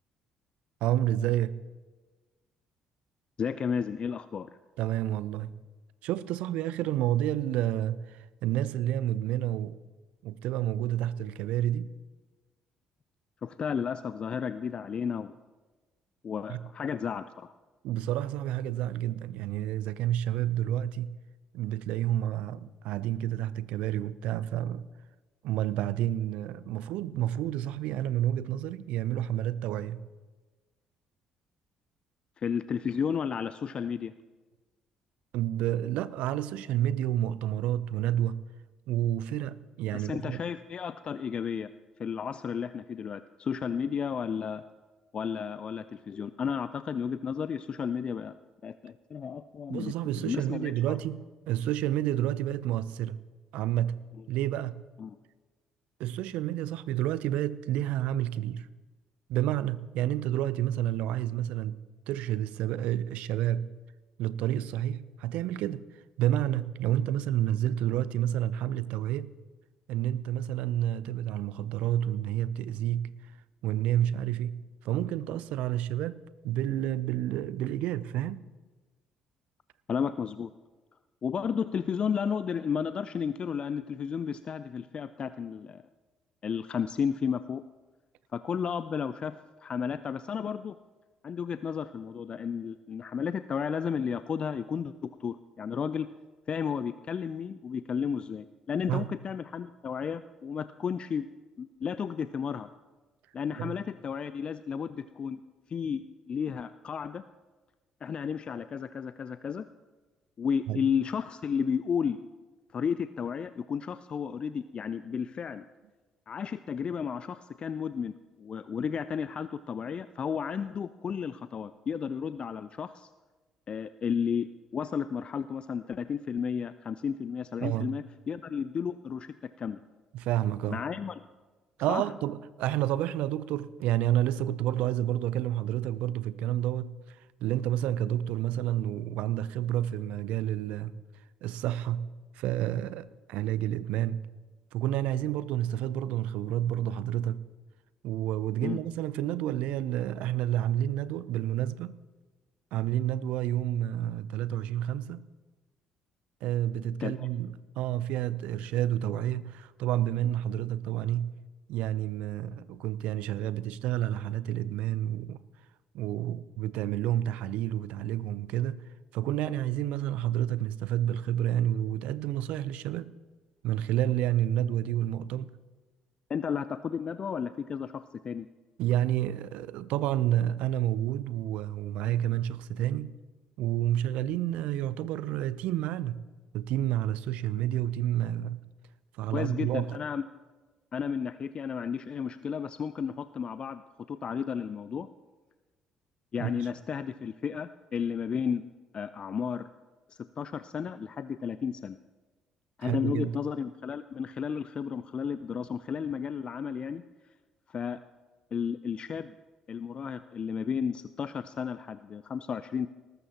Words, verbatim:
عمرو ازيك؟ ازيك يا مازن، ايه الاخبار؟ تمام والله. شفت صاحبي اخر المواضيع ال- الناس اللي هي مدمنة و... وبتبقى موجودة تحت الكباري دي. شفتها للاسف ظاهره جديده علينا و... وحاجه تزعل بصراحه. بصراحة صاحبي حاجة تزعل جدا، يعني اذا كان الشباب دلوقتي بتلاقيهم قاعدين كده تحت الكباري وبتاع، ف امال بعدين المفروض مفروض يا صاحبي، انا من وجهة نظري يعملوا حملات توعية. في التلفزيون ولا على السوشيال ميديا؟ ب... لا، على السوشيال ميديا ومؤتمرات وندوة وفرق يعني. بس انت شايف ايه اكتر ايجابيه في العصر اللي احنا فيه دلوقتي، سوشيال ميديا ولا ولا ولا تلفزيون؟ انا اعتقد من وجهه نظري السوشيال ميديا بقى بقت تاثيرها اقوى بص من يا صاحبي، التلفزيون، السوشيال الناس ما ميديا بقتش واعيه. دلوقتي السوشيال ميديا دلوقتي بقت مؤثرة عامة. ليه بقى؟ السوشيال ميديا يا صاحبي دلوقتي بقت ليها عامل كبير. بمعنى يعني انت دلوقتي مثلا لو عايز مثلا ترشد السب- الشباب للطريق الصحيح هتعمل كده. بمعنى لو انت مثلا نزلت دلوقتي مثلا حملة توعية ان انت مثلا تبعد عن المخدرات وان هي بتأذيك وان هي مش عارف ايه، فممكن تأثر على الشباب بال... بال... بالإيجاب، فاهم؟ كلامك مظبوط. وبرضه التلفزيون لا نقدر ما نقدرش ننكره، لان التلفزيون بيستهدف الفئه بتاعت الخمسين فيما فوق. فكل اب لو شاف حملات، بس انا برضو عندي وجهة نظر في الموضوع ده، ان ان حملات التوعية لازم اللي يقودها يكون دكتور، يعني راجل فاهم هو بيتكلم مين وبيكلمه ازاي. لان انت ممكن تعمل حملة توعية وما تكونش، لا تجدي ثمارها. لان حملات التوعية دي لازم لابد تكون في ليها قاعدة، احنا هنمشي على كذا كذا كذا كذا. والشخص اللي بيقول طريقة التوعية يكون شخص هو اوريدي يعني بالفعل عاش التجربة مع شخص كان مدمن و- ورجع تاني لحالته الطبيعية، فهو عنده كل الخطوات يقدر يرد على الشخص آه، اللي وصلت مرحلته مثلا ثلاثين في المية خمسين في المية اه، سبعين في المية، يقدر يديله الروشتة الكاملة. فاهمك اه. معايا ولا؟ اه، صح؟ طب احنا طب احنا دكتور، يعني انا لسه كنت برضو عايز برضو اكلم حضرتك برضو في الكلام دوت. اللي انت مثلا كدكتور مثلا و- وعندك خبرة في مجال ال- الصحة، في علاج الادمان، فكنا يعني عايزين برضو نستفاد برضو من خبرات برضو حضرتك، و- وتجيلنا مم. مثلا في الندوة اللي هي اللي احنا اللي عاملين ندوة بالمناسبة. عاملين ندوة يوم آه، تلاتة وعشرين خمسة، آه، تمام. بتتكلم اه فيها ارشاد وتوعية. طبعا بما ان حضرتك طبعا ايه، يعني ما كنت يعني شغال بتشتغل على حالات الادمان و... وبتعمل لهم تحاليل وبتعالجهم كده، فكنا يعني عايزين مثلا حضرتك نستفاد بالخبرة يعني وتقدم نصايح للشباب من خلال يعني الندوة دي والمؤتمر. انت اللي هتقود الندوة ولا في كذا شخص تاني؟ يعني آه، طبعا انا موجود و- ومعايا كمان شخص تاني، ومشغلين آه، يعتبر آه، تيم معانا، تيم على السوشيال ميديا وتيم آه، فعلى كويس ارض جدا. الواقع. انا انا من ناحيتي انا ما عنديش اي مشكلة، بس ممكن نحط مع بعض خطوط عريضة للموضوع. يعني ماشي. نستهدف الفئة اللي ما بين آه، أعمار ستاشر سنة لحد ثلاثين سنة. أنا حلو من وجهة جدا. نظري، من خلال من خلال الخبرة، من خلال الدراسة، من خلال المجال العمل يعني. فالشاب المراهق اللي ما بين ستاشر سنة لحد خمسة وعشرين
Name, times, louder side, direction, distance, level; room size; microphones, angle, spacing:
voice 1, 0.8-1.6 4.8-5.6 6.0-9.8 10.2-11.9 16.5-16.7 17.8-21.2 21.5-24.9 25.4-30.1 35.3-38.4 38.9-40.4 49.7-53.2 53.5-54.0 54.3-54.8 56.0-58.7 59.3-61.8 62.1-63.7 64.2-65.9 66.2-69.3 69.9-73.1 73.6-78.4 98.9-99.1 103.6-103.7 110.7-110.8 115.1-115.2 127.6-127.9 130.1-130.8 131.8-141.0 141.4-144.3 144.7-147.5 148.0-152.0 152.7-155.3 156.4-161.3 161.7-165.4 165.9-168.8 169.1-173.1 173.6-175.5 178.8-183.2 183.6-186.2 186.5-188.6 189.2-190.0 196.4-196.7 202.8-203.4, right 12 dB, 70° right, 0.5 m, -30 dB
voice 2, 3.4-4.5 13.4-15.3 16.2-17.5 32.4-34.1 39.9-41.7 42.0-44.6 45.1-48.3 48.6-51.0 55.0-55.2 79.9-80.5 81.2-85.8 86.4-87.6 88.3-90.8 91.2-96.1 96.5-101.3 101.6-102.7 103.3-105.4 105.7-107.2 108.0-109.7 110.4-112.2 112.7-115.6 116.3-118.1 118.4-123.1 123.7-129.8 130.7-131.2 131.9-132.0 148.6-148.8 157.0-157.3 176.3-178.5 189.3-190.2 190.9-193.8 194.1-195.1 196.3-198.7 198.9-199.7 200.1-202.0 202.8-207.0 207.7-208.0 208.5-209.3 209.7-212.9, left 7 dB, 45° left, 0.4 m, -33 dB
19.0 x 13.5 x 2.9 m
hypercardioid pair, 50°, 2 cm